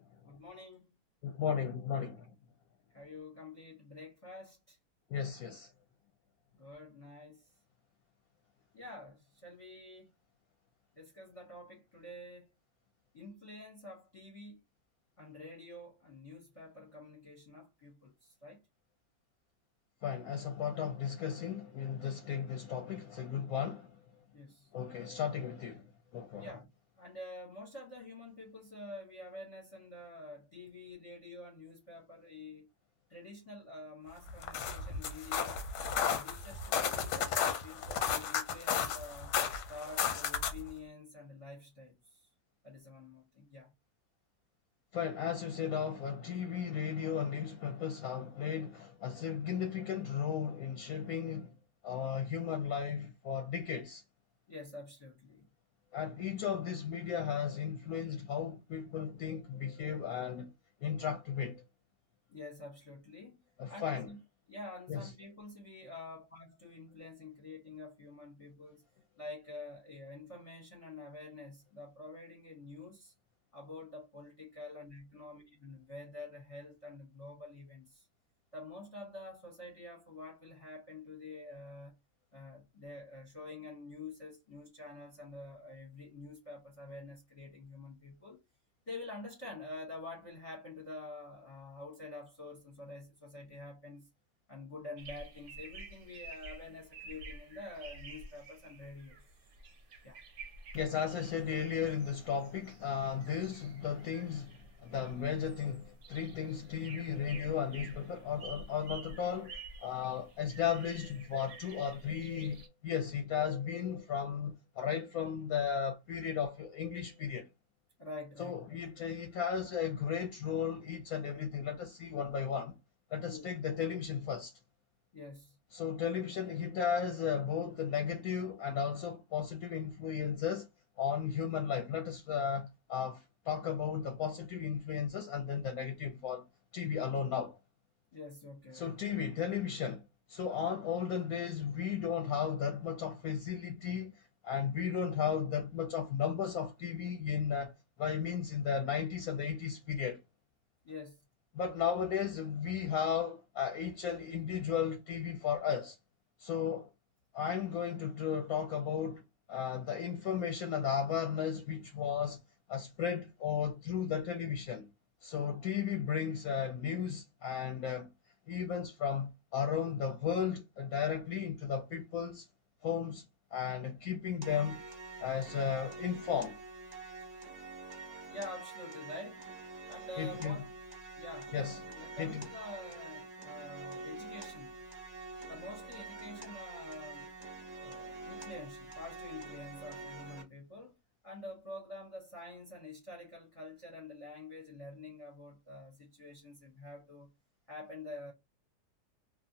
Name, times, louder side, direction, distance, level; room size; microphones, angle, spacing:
voice 1, 0.2-0.9 2.9-4.8 6.5-7.4 8.7-10.1 10.9-12.5 13.1-14.6 15.2-18.6 24.3-24.7 26.4-26.7 27.0-32.7 33.1-35.6 36.0-39.4 39.7-42.3 42.6-43.7 54.5-55.4 62.3-64.2 64.5-68.8 69.2-73.1 73.5-78.1 78.5-81.9 82.3-88.4 88.9-94.1 94.5-99.2 100.0-100.2 118.0-118.8 123.3-123.5 125.1-125.6 138.1-138.9 150.8-151.2 178.3-179.5 179.9-180.7 181.1-181.5 181.9-184.8 185.5-187.3 187.7-191.0 191.2-197.3 197.7-198.3, left 2 dB, 30° left, 0.7 m, -48 dB
voice 2, 1.2-2.3 5.1-5.7 20.0-23.9 24.7-25.8 26.1-26.5 44.9-51.5 51.8-54.0 55.9-60.5 60.8-61.6 63.6-64.1 64.9-65.1 100.7-117.5 118.4-122.8 123.1-124.5 125.7-130.7 131.0-136.4 136.7-137.6 138.7-140.0 140.3-144.1 144.4-147.7 148.0-150.2 151.5-156.0 156.4-156.9 157.3-159.2 159.5-162.4 162.7-164.9 165.2-168.1 168.5-172.5 172.8-173.2 173.5-174.8 175.2-176.6 180.2-180.6 181.5-181.8 182.2-182.5, left 8 dB, 70° left, 0.9 m, -35 dB
sound 1, 34.3-40.7, left 8 dB, 90° left, 1.3 m, -33 dB
sound 2, 95.0-112.7, right 3 dB, 60° right, 0.8 m, -51 dB
sound 3, 174.4-190.4, right 3 dB, 30° right, 0.9 m, -46 dB
2.9 x 2.3 x 2.7 m
omnidirectional pair, 1.8 m